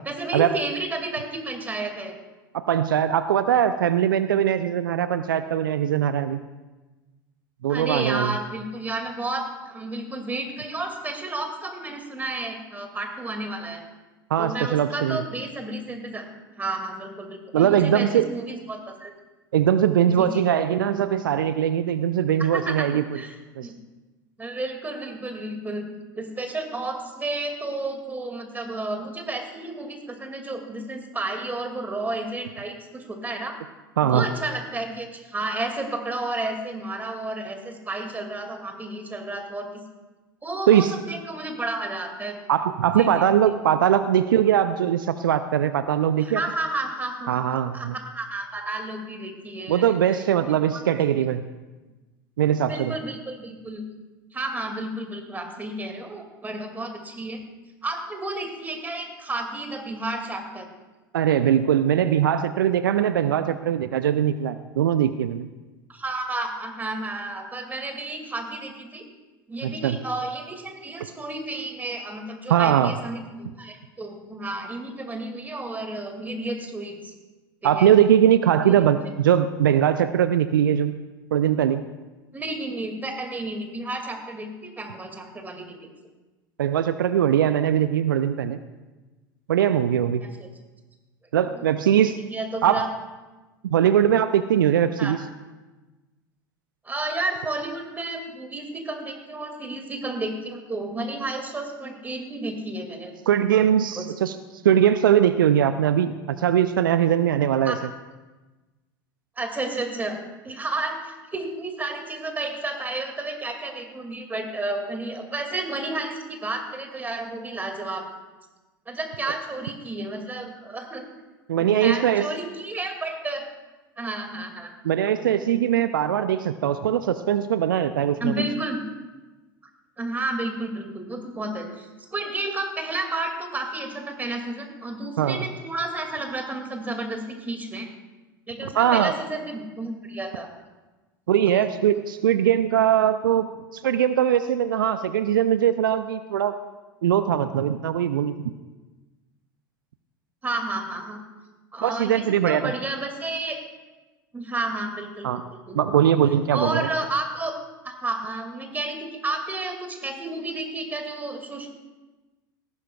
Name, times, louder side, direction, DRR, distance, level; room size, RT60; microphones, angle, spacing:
voice 1, 0.0-2.1 7.7-13.8 14.4-16.3 16.6-19.1 20.1-20.4 22.4-22.9 23.1-23.3 23.6-23.7 24.4-25.9 26.2-33.6 34.0-39.8 40.4-42.4 42.9-43.5 46.2-49.8 50.4-50.8 52.7-53.8 54.3-57.4 57.8-60.7 65.9-69.0 69.5-77.1 77.6-77.9 78.7-78.8 82.3-85.9 90.2-90.5 91.5-91.6 92.3-92.9 95.0-95.2 96.8-103.1 103.9-104.1 107.6-107.8 109.4-110.2 110.4-118.1 118.9-121.0 121.6-123.5 124.0-124.7 128.2-128.8 130.0-137.9 138.5-140.5 141.5-141.6 150.4-151.2 151.7-153.6 154.3-156.0 156.5-157.5 157.8-161.7, right 2 dB, 15° right, 3 dB, 2.2 m, -31 dB
voice 2, 2.5-6.4 7.6-8.3 14.3-15.2 17.5-18.3 19.5-23.0 23.6-23.7 34.0-34.2 40.7-40.9 42.5-46.4 47.3-47.9 49.7-51.4 52.4-52.9 61.1-65.5 69.6-70.0 72.5-72.9 77.6-80.9 81.3-81.8 86.6-88.6 89.5-90.2 91.3-92.2 92.6-92.9 93.6-95.2 103.3-104.4 104.6-107.8 121.5-122.3 124.8-128.3 135.2-135.4 138.6-139.1 141.3-146.5 147.0-148.5 151.8-152.7 155.2-155.4 155.7-156.9, right 10 dB, 70° right, 12 dB, 0.4 m, -21 dB
18.0 x 15.0 x 2.3 m, 1.2 s
figure-of-eight pair, 75°, 11 cm